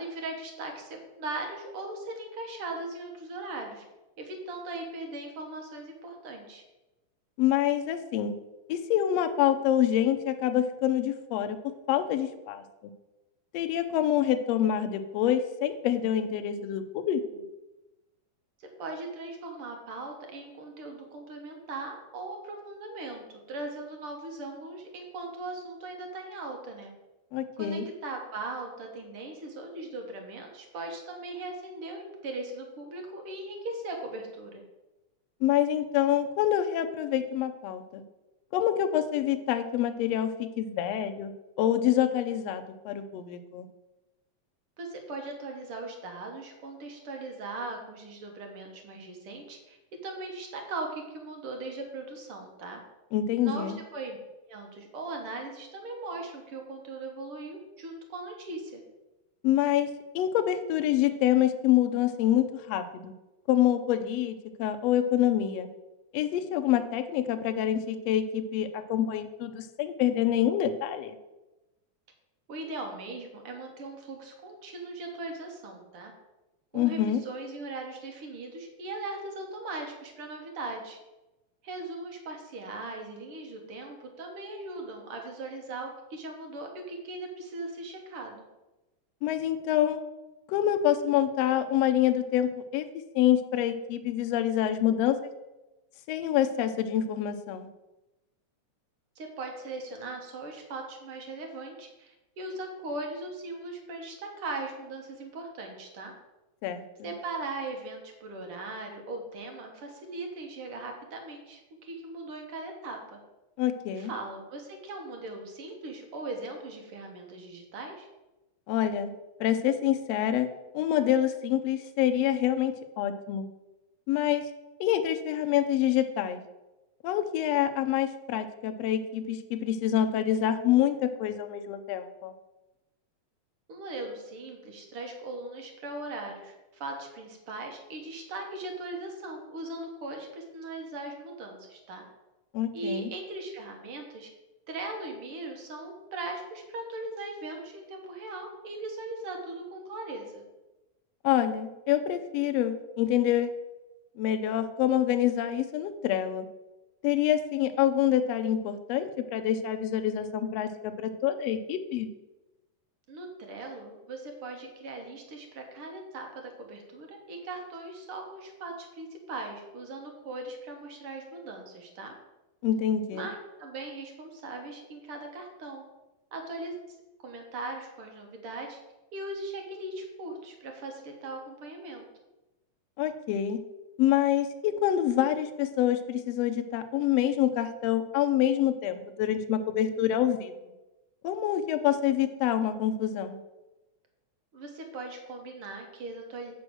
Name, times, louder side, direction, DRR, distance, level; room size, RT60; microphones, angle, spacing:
voice 1, 0.0-3.8 4.2-6.6 18.6-26.9 27.6-34.6 44.8-49.8 50.0-52.8 53.4-54.2 54.5-58.8 72.5-76.1 76.7-81.0 81.6-88.4 99.2-106.1 107.0-113.2 113.9-118.1 133.7-142.0 142.7-144.3 144.7-150.4 163.1-172.1 173.1-175.8 176.3-176.8 177.2-178.8 179.1-182.1 194.5-196.5, right 2 dB, 55° right, 2 dB, 1.9 m, -39 dB
voice 2, 7.4-8.3 8.7-11.6 11.9-12.6 13.5-17.4 27.3-27.8 35.4-38.0 38.5-41.3 41.6-43.7 53.1-53.8 59.4-59.9 60.1-63.1 63.5-65.7 66.1-71.1 76.7-77.2 89.2-90.0 90.5-92.9 93.1-95.1 96.1-97.7 106.6-107.1 113.6-114.1 118.7-119.1 119.4-120.5 120.7-123.5 124.1-124.4 124.8-126.4 127.0-132.3 142.5-143.1 151.2-153.5 154.2-156.5 157.0-162.1 172.6-173.3 183.0-183.6 184.0-190.5 191.2-193.4, left 11 dB, 75° left, 8 dB, 1.6 m, -26 dB
8.0 x 5.3 x 6.2 m, 1.0 s
omnidirectional pair, 3.5 m